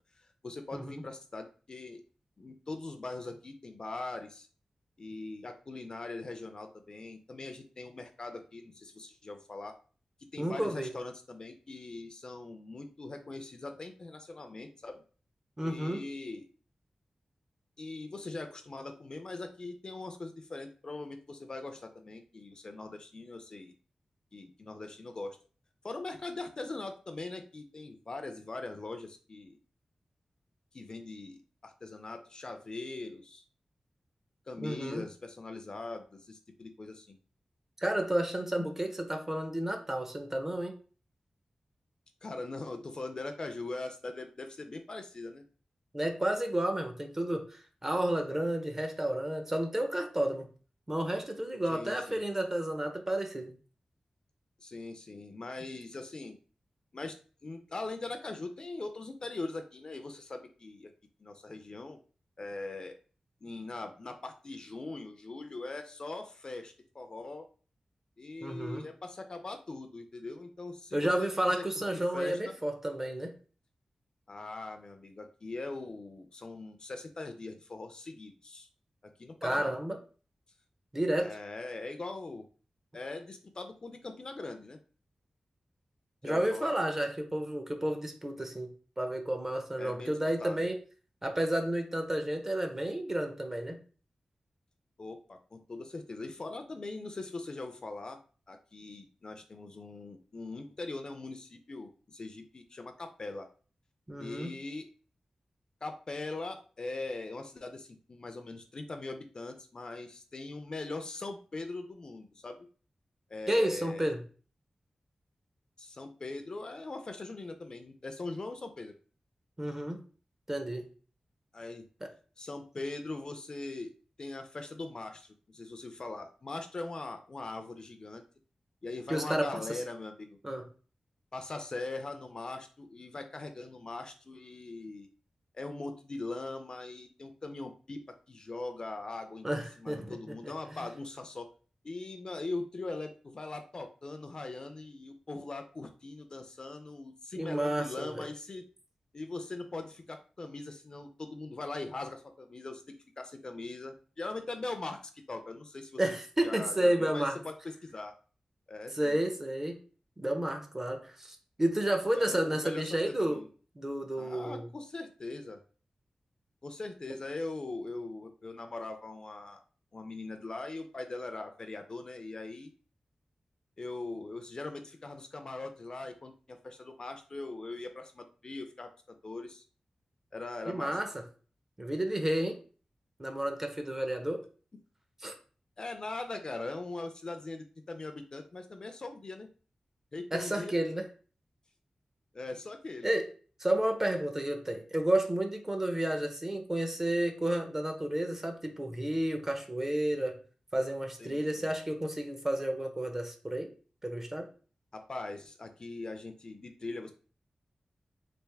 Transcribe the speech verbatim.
Você pode vir Uhum. para a cidade, porque em todos os bairros aqui tem bares e a culinária regional também. Também a gente tem um mercado aqui, não sei se você já ouviu falar, que tem Nunca vários ouvi. restaurantes também que são muito reconhecidos até internacionalmente, sabe? Uhum. E, e você já é acostumado a comer, mas aqui tem umas coisas diferentes, provavelmente você vai gostar também, que você é nordestino, eu sei que, que nordestino gosta. Fora o mercado de artesanato também, né? Que tem várias e várias lojas que, que vendem artesanato, chaveiros, Uhum. camisas personalizadas, esse tipo de coisa assim. Cara, eu tô achando, sabe o quê? Que você tá falando de Natal, você não tá não, hein? Cara, não, eu tô falando de Aracaju, a cidade deve, deve ser bem parecida, né? Né? Quase igual mesmo. Tem tudo, a orla grande, restaurante, só não tem o cartódromo. Mas o resto é tudo igual. Até Sim, a feirinha sim. de artesanato é parecido. Sim, sim. Mas, assim, mas em- além de Aracaju, tem outros interiores aqui, né? E você sabe que aqui em nossa região, é, em- na, na parte de junho, julho, é só festa e forró e é Uhum. para se acabar tudo, entendeu? Então, se Eu já ouvi você falar que quiser o São curtir João aí é bem festa, forte também, né? ah, meu amigo, aqui é o, são sessenta dias de forró seguidos, aqui no Paraná. Caramba, direto. É, é igual, é disputado com o de Campina Grande, né? Já Já ouvi ouviu falar? falar já que o povo, que o povo disputa assim, pra ver qual é o maior São É João. bem Porque o daí disputado. também, apesar de não ir tanta gente, ele é bem grande também, né? Opa, com toda certeza. E fora também, não sei se você já ouviu falar, aqui nós temos um, um interior, né, um município em Sergipe que chama Capela. Uhum. E Capela é uma cidade assim, com mais ou menos trinta mil habitantes, mas tem o melhor São Pedro do mundo, sabe? Que é isso, São Pedro? São Pedro é uma festa junina também. É São João e São Pedro. Uhum. Entendi. Aí, É. São Pedro, você tem a festa do mastro. Não sei se você ouviu falar. Mastro é uma, uma árvore gigante. E aí Que vai os uma caras passam. galera, meu amigo, Ah. passa a serra no mastro e vai carregando o mastro e é um monte de lama e tem um caminhão-pipa que joga água em cima de todo mundo. É uma bagunça só. E, e o trio elétrico vai lá tocando, raiando e, o povo lá curtindo, dançando, se Que melando de massa, lama e velho. se e você não pode ficar com camisa, senão todo mundo vai lá e rasga a sua camisa, você tem que ficar sem camisa. Geralmente é Bel Marques que toca, não sei se você já, já Sei, viu, mas você Belmar. pode pesquisar. É, sim. Sei, sei. Belmar, claro. E tu já foi nessa, É o nessa melhor bicha São aí Pedro do do, mundo. do, Ah, com do... certeza. Com certeza. Eu, eu, eu namorava uma, uma menina de lá e o pai dela era vereador, né? E aí eu, eu geralmente ficava nos camarotes lá e quando tinha festa do mastro eu, eu ia pra cima do trio, eu ficava com os cantores. Era, Que era massa. massa. Vida de rei, hein? Namorando com a filha do vereador. É nada, cara. É uma cidadezinha de trinta mil habitantes, mas também é só um dia, né? Rei É por um só dia, aquele, né? é só aquele. Ei, só uma pergunta que eu tenho. Eu gosto muito de quando eu viajo assim, conhecer coisa da natureza, sabe? Tipo rio, cachoeira, fazer umas Sim, trilhas. Você sim. acha que eu consigo fazer alguma coisa dessas por aí? Pelo estado? Rapaz, aqui a gente de trilha,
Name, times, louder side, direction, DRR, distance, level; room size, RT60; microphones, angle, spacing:
voice 1, 0.1-2.0 2.4-4.5 5.0-9.8 10.3-15.0 15.6-16.5 17.8-23.7 24.3-25.4 25.8-29.6 30.7-33.4 34.5-37.2 42.2-45.5 51.7-52.3 54.6-56.4 56.9-57.2 57.4-60.9 61.2-62.0 62.4-62.9 63.4-67.5 68.2-72.5 74.3-78.7 79.0-79.7 81.2-82.5 82.9-84.8 86.2-86.8 89.8-90.1 90.4-90.7 95.0-98.2 98.5-103.5 104.2-104.9 105.8-112.6 113.3-114.1 115.8-118.9 121.5-121.9 122.4-123.9 124.2-128.2 128.8-130.4 131.3-135.1 135.5-139.5 139.8-141.5 141.8-148.6 149.1-152.8 153.2-156.0 156.4-157.5 157.8-158.1 158.7-159.2 162.1-163.5 164.2-165.6 166.6-169.6 169.9-172.7 173.8-179.6 180.3-181.0 185.8-189.5 190.1-190.8 192.3-193.1 201.2-201.7 204.9-207.1, left 2 dB, 40° left, 6 dB, 0.4 m, -41 dB
voice 2, 0.7-1.0 10.4-10.9 15.6-16.0 34.6-35.1 37.8-40.7 45.9-50.5 50.9-53.5 68.4-68.9 70.9-73.3 79.4-80.0 80.9-81.3 86.2-90.7 91.2-93.8 104.1-104.5 113.5-114.2 119.6-120.0 120.5-120.9 122.0-122.1 129.1-129.8 130.4-130.7 139.4-140.2 140.4-140.5 147.4-148.3 156.0-157.4 159.0-159.8 160.2-163.4 163.8-164.7 180.7-181.1 181.8-182.6 183.2-184.5 185.2-185.3 190.3-191.1 193.0-193.3 193.6-200.4 200.7-203.7 204.0-204.5, right 1 dB, 20° right, 5 dB, 0.6 m, -31 dB
3.4 x 2.5 x 3.3 m, 0.39 s
wide cardioid pair, 120°, 2 cm